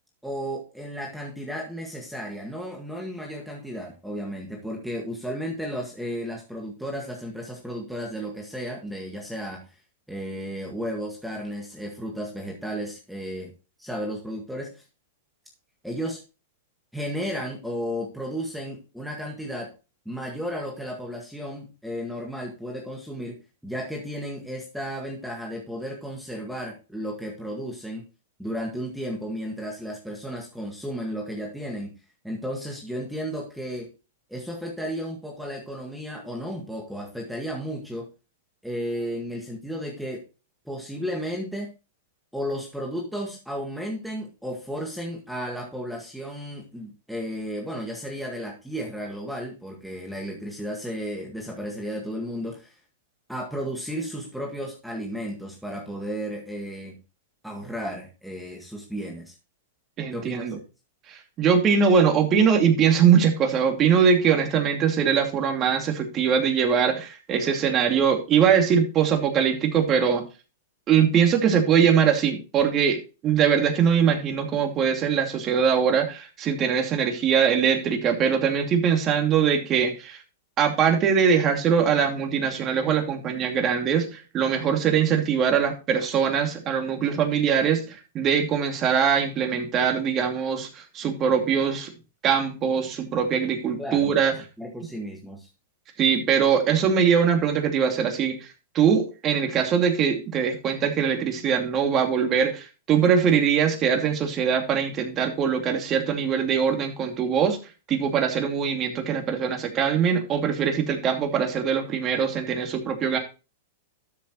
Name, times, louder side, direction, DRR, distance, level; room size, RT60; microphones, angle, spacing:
voice 1, 0.2-9.8 10.1-13.5 13.8-14.8 15.8-16.2 16.9-19.7 20.1-28.0 28.4-31.9 32.2-33.9 34.3-38.1 38.6-40.2 40.7-41.7 42.3-52.8 53.3-57.0 57.4-59.4 60.1-60.6 93.8-94.1 94.6-95.5, equal, ahead, 0 dB, 1.9 m, -33 dB
voice 2, 60.0-60.6 61.1-70.2 70.9-80.2 80.6-91.9 92.2-94.3 96.0-107.6 107.9-113.2, right 7 dB, 30° right, 4 dB, 2.6 m, -22 dB
12.5 x 6.9 x 3.1 m, 0.31 s
hypercardioid pair, 125°, 0 cm